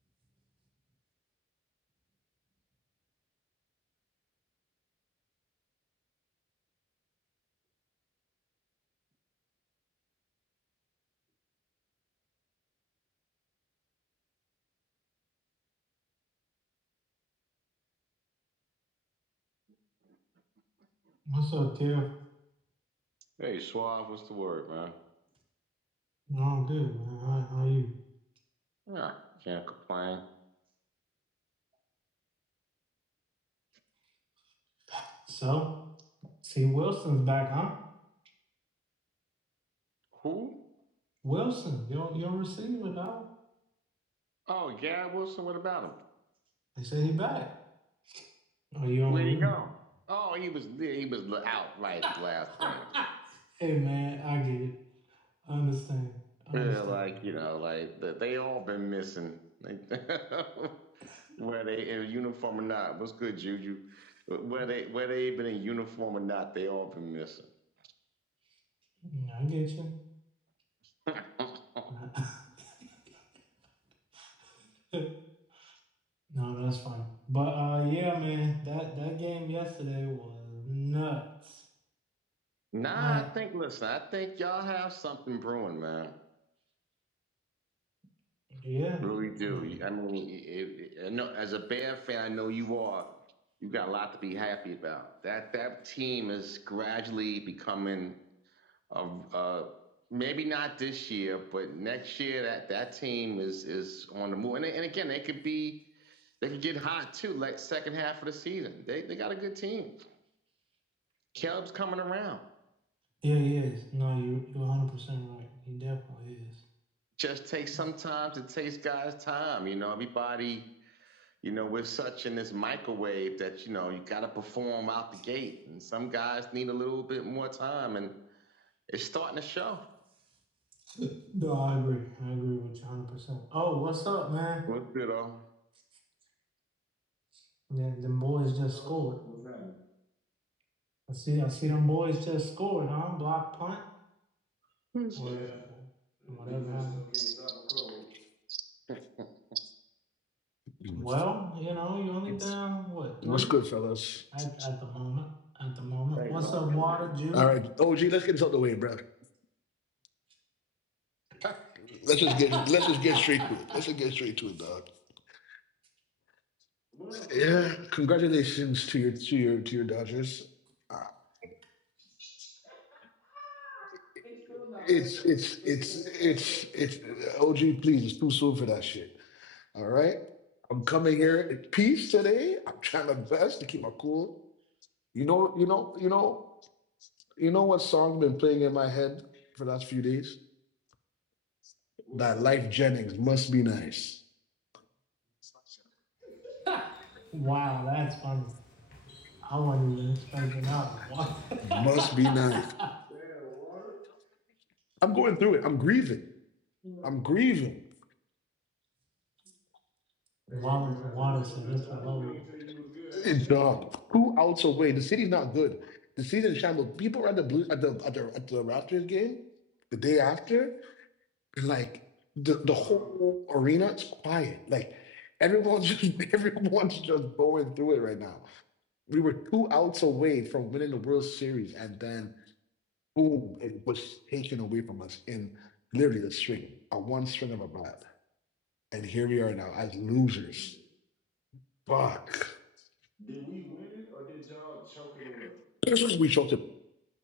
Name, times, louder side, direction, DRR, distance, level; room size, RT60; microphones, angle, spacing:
voice 1, 21.3-22.1 26.3-27.9 34.9-35.0 35.3-35.7 36.4-37.7 41.2-43.2 46.8-47.5 48.1-48.2 48.7-49.5 52.0-52.1 52.6-53.0 53.6-54.7 55.5-56.2 56.5-56.9 61.1-61.2 69.0-69.9 71.9-72.8 73.1-73.2 74.1-74.5 74.9-75.1 75.5-75.7 76.3-81.6 82.9-83.2 88.5-89.0 89.5-89.7 113.2-116.5 117.7-117.8 130.9-134.6 137.7-139.1 141.1-143.8 145.2-145.5 146.3-147.0 151.0-153.5 154.3-155.3 155.5-157.4 162.3-163.8 164.6-164.7 196.7-196.8 197.3-198.5 199.4-201.3 201.7-202.9 210.5-212.3, right 1 dB, 30° right, 4 dB, 0.8 m, -32 dB
voice 2, 23.4-24.9 28.9-29.1 29.4-29.6 29.9-30.2 40.1-40.5 44.5-45.9 49.1-49.7 50.1-52.8 56.5-60.7 61.0-67.4 71.1-71.9 82.7-86.1 89.0-93.1 93.6-98.1 98.9-99.7 100.1-105.7 106.4-109.9 111.3-112.4 117.2-120.6 121.2-128.1 128.9-129.8 134.7-135.4 144.9-145.2 147.1-147.3 148.5-148.6 148.9-149.6 156.2-156.6 161.4-161.6, right 4 dB, 55° right, 11 dB, 0.4 m, -35 dB
voice 3, 138.4-139.0 139.2-139.7 145.2-145.6 146.2-148.0 156.1-157.1 166.9-167.7 172.2-175.4 175.6-176.6 181.2-181.3 182.1-182.2 192.1-192.6 196.2-196.6 203.1-204.0 206.8-207.1 210.5-213.9 222.8-223.1 240.5-240.8 243.2-245.5, equal, 15° left, -11 dB, 2.0 m, -46 dB
voice 4, 153.2-154.2 154.6-154.7 157.3-159.0 162.0-164.8 167.3-170.5 170.9-171.1 174.9-179.1 179.4-180.2 180.7-184.3 185.1-186.4 187.4-189.2 189.6-190.4 192.1-194.2 200.4-200.5 201.6-202.6 205.0-206.2 207.0-207.8 213.1-213.8 214.1-219.4 219.9-220.9 221.6-221.9 222.4-228.6 229.1-232.3 233.2-235.5 235.9-238.0 238.9-240.8 241.9-242.6 245.9-246.6, left 6 dB, 70° left, 15 dB, 0.3 m, -27 dB
sound 1, 196.2-201.8, left 1 dB, 50° left, 1.4 m, -51 dB
11.0 x 5.4 x 3.0 m, 0.83 s
head